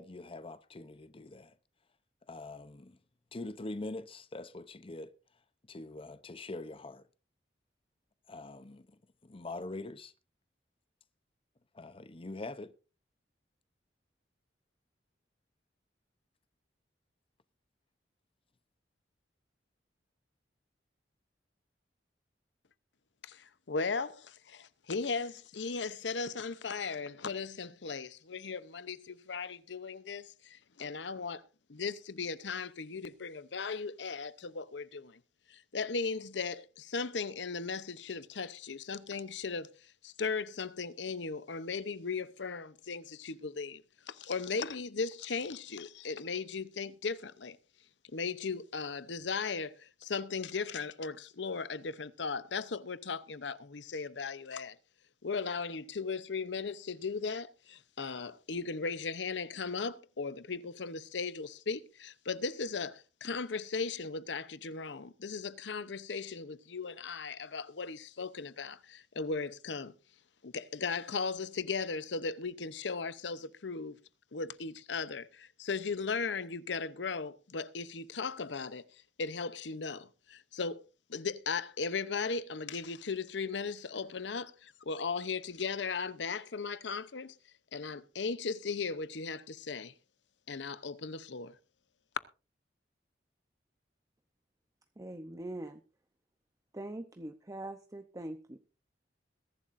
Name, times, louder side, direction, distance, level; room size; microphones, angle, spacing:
voice 1, 0.0-1.5 2.3-3.0 3.3-5.1 5.7-7.0 8.3-8.9 9.2-10.1 11.7-12.7, left 2 dB, 30° left, 0.8 m, -43 dB
voice 2, 23.2-31.4 31.7-35.2 35.5-39.7 40.0-47.6 48.1-54.8 55.2-69.9 70.4-74.0 74.3-78.9 79.2-80.8 81.1-87.3 87.7-89.9 90.5-91.5, left 4 dB, 80° left, 0.8 m, -37 dB
voice 3, 95.0-95.8 96.7-98.6, right 1 dB, 20° right, 0.7 m, -42 dB
21.5 x 11.5 x 2.6 m
head